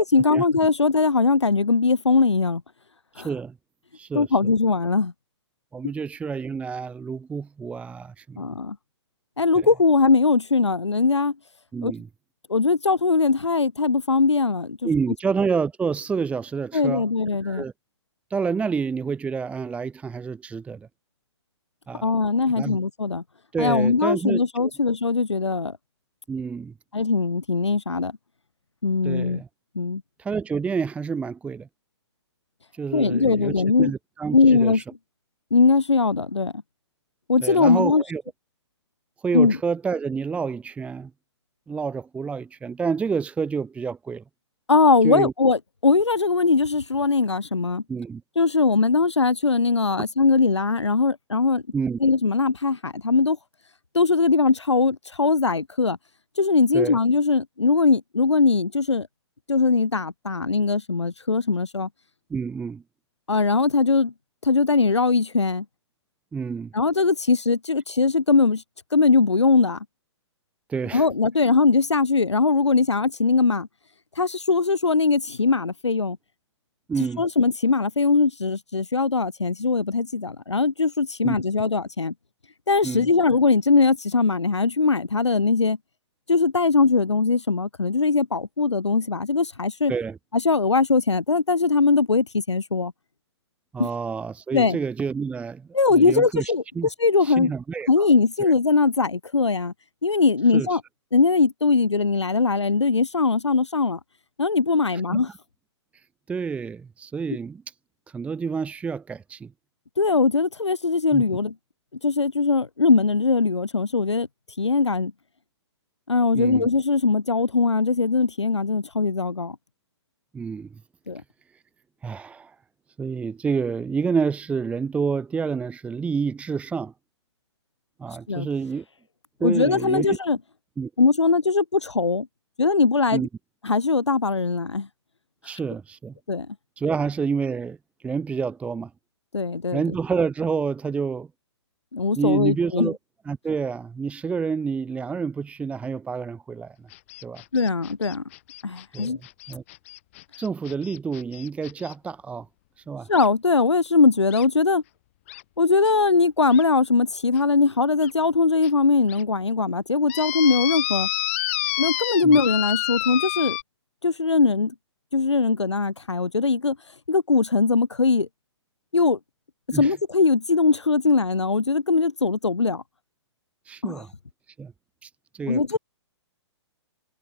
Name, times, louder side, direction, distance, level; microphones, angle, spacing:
voice 1, 0.0-2.6 3.2-3.3 4.1-5.1 8.4-8.8 9.4-11.3 11.8-11.9 12.5-14.9 16.7-17.6 22.0-23.2 23.6-25.8 26.9-28.1 28.8-29.4 29.7-30.0 32.9-33.9 34.3-34.8 35.5-36.6 37.3-38.0 39.3-39.6 44.7-47.8 48.3-51.6 52.0-53.4 53.9-56.0 56.4-59.1 59.5-61.9 63.3-64.1 64.4-65.6 66.7-68.6 68.9-69.8 70.9-73.7 74.1-76.2 77.2-82.1 82.7-85.8 86.3-89.9 90.3-92.9 93.8-93.9 94.5-94.8 95.7-96.6 97.0-97.5 97.9-99.7 100.0-100.8 101.1-104.0 104.4-105.3 110.0-111.5 112.0-114.3 114.6-115.1 116.1-119.6 121.1-121.2 128.3-128.5 129.4-130.4 131.0-132.3 132.6-133.2 133.6-134.9 136.3-136.5 139.3-139.8 141.9-142.9 147.5-148.2 148.6-149.2 153.1-154.8 155.6-161.1 161.8-163.6 164.0-164.7 165.1-166.8 167.1-168.3 168.9-169.2 169.7-172.8 173.8-174.1 175.5-175.8, left 4 dB, 75° left, 1.5 m, -20 dB
voice 2, 3.1-3.6 3.9-4.3 5.7-8.5 11.7-12.1 14.8-17.0 17.4-17.7 18.3-20.9 21.9-22.1 22.6-22.8 23.5-24.4 26.3-26.7 29.0-29.5 30.2-31.7 32.7-34.8 37.4-38.2 39.2-41.1 41.7-44.2 45.0-45.3 47.9-48.2 51.7-52.0 56.7-57.0 62.3-62.8 66.3-66.7 70.7-71.1 76.9-77.2 81.2-81.4 82.8-83.1 89.9-90.2 93.7-96.9 97.2-98.1 98.4-98.5 100.5-100.8 105.1-105.2 105.9-107.6 108.1-109.5 111.1-111.2 116.3-116.7 120.3-120.8 122.0-122.5 123.0-126.9 128.0-128.8 129.4-130.2 130.8-130.9 133.1-133.3 135.4-136.1 136.8-137.8 138.0-138.9 139.7-141.3 142.1-143.0 143.3-146.9 147.2-147.4 148.9-149.2 149.5-149.6 150.4-152.5 152.8-153.1 162.2-162.4 169.7-169.9 173.6-174.1 174.6-174.7 175.0-175.8, right 5 dB, 10° right, 1.2 m, -28 dB
sound 1, 146.9-151.9 153.1-153.3 154.3-154.5 155.3-155.4 155.9-156.0 156.5-156.6 157.4-157.5 158.0-158.1 158.6-158.7 159.1-159.2 160.1-163.6, left 18 dB, 30° left, 0.4 m, -29 dB
figure-of-eight pair, 120°, 15 cm